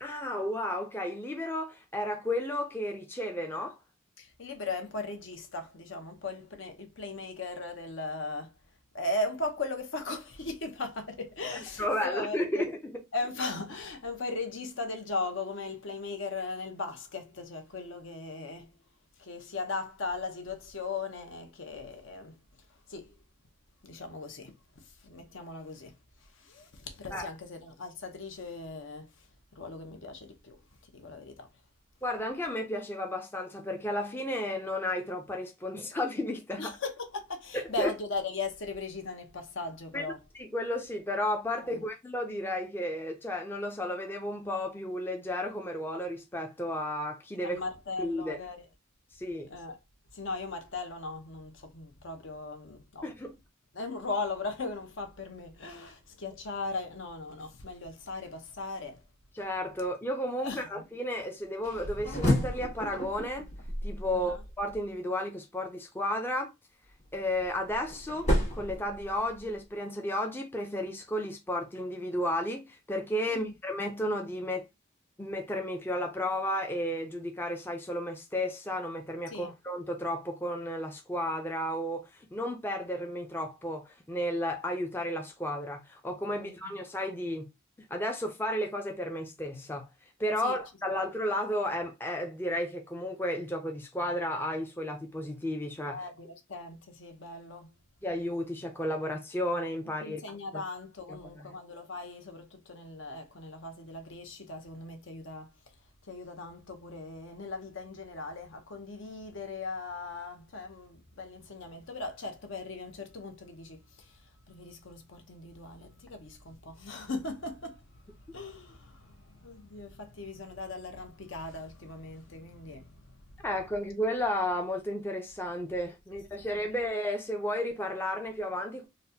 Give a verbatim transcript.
Ah, wow, ok, il libero era quello che riceve, no? Il libero è un po' il regista, diciamo, un po' il, play- il playmaker del... È un po' quello che fa come gli pare. Ecco, bello. Eh, È un po', è un po' il regista del gioco, come il playmaker nel basket, cioè quello che, che si adatta alla situazione, che... Sì, diciamo così, mettiamola così. Però sì, Eh, anche se la alzatrice è il ruolo che mi piace di più, ti dico la verità. guarda, anche a me piaceva abbastanza perché alla fine non hai troppa responsabilità. Beh, oddio, dai, devi essere precisa nel passaggio, Quello però. sì, quello sì, però a parte Mm. quello direi che, cioè, non lo so, lo vedevo un po' più leggero come ruolo rispetto a chi Al deve martello, concludere. magari. Sì, sì. Eh, sì, no, io martello no, non so proprio, no. È un ruolo proprio che non fa per me. Schiacciare, no, no, no. Meglio alzare, passare. Certo, io comunque alla fine se devo, dovessi metterli a paragone, tipo Ah. sport individuali con sport di squadra, eh, adesso con l'età di oggi e l'esperienza di oggi preferisco gli sport individuali perché mi permettono di met- mettermi più alla prova e giudicare, sai, solo me stessa, non mettermi a Sì, confronto troppo con la squadra o non perdermi troppo nel aiutare la squadra. Ho come bisogno, sai, di adesso fare le cose per me stessa, però sì, ci sta. dall'altro lato è- è- direi che comunque il gioco di squadra ha i suoi lati positivi, cioè È divertente, sì, bello. ti aiuti, c'è collaborazione, Ti impari a... insegna tanto comunque quando lo fai, soprattutto nel- ecco, nella fase della crescita, secondo me ti aiuta, ti aiuta tanto pure nella vita in generale, a condividere, a... cioè è un bell'insegnamento, però certo poi arrivi a un certo punto che dici preferisco lo sport individuale, ti capisco un po'. Oddio, infatti mi sono data all'arrampicata ultimamente, quindi Ecco, anche quella molto interessante. Mi piacerebbe, se vuoi, riparlarne più avanti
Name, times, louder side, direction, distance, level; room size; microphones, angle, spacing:
voice 1, 0.0-3.8 11.8-13.0 27.1-27.3 32.0-36.8 37.5-37.9 39.9-40.0 40.4-47.6 48.0-48.4 49.2-49.5 53.0-53.3 59.4-63.5 63.8-66.5 67.1-74.7 75.2-87.5 87.9-89.9 90.2-96.0 98.0-100.2 101.4-101.5 123.4-128.9, left 1 dB, 10° left, 0.4 m, -33 dB
voice 2, 4.2-8.5 8.9-12.6 13.1-18.8 19.2-22.4 22.9-23.1 23.8-25.9 26.2-29.3 29.5-30.6 30.8-31.5 36.6-40.2 41.7-41.8 47.4-48.6 49.5-49.8 50.1-53.1 53.7-59.0 60.4-60.7 64.1-64.4 73.3-73.5 79.3-79.5 86.3-86.7 90.4-90.6 90.9-91.0 95.9-97.7 100.0-105.5 106.0-123.2 126.7-126.8, left 3 dB, 65° left, 0.8 m, -38 dB
sound 1, 61.6-64.8 67.0-69.6, left 1 dB, 35° left, 1.4 m, -32 dB
4.0 x 2.1 x 2.7 m
head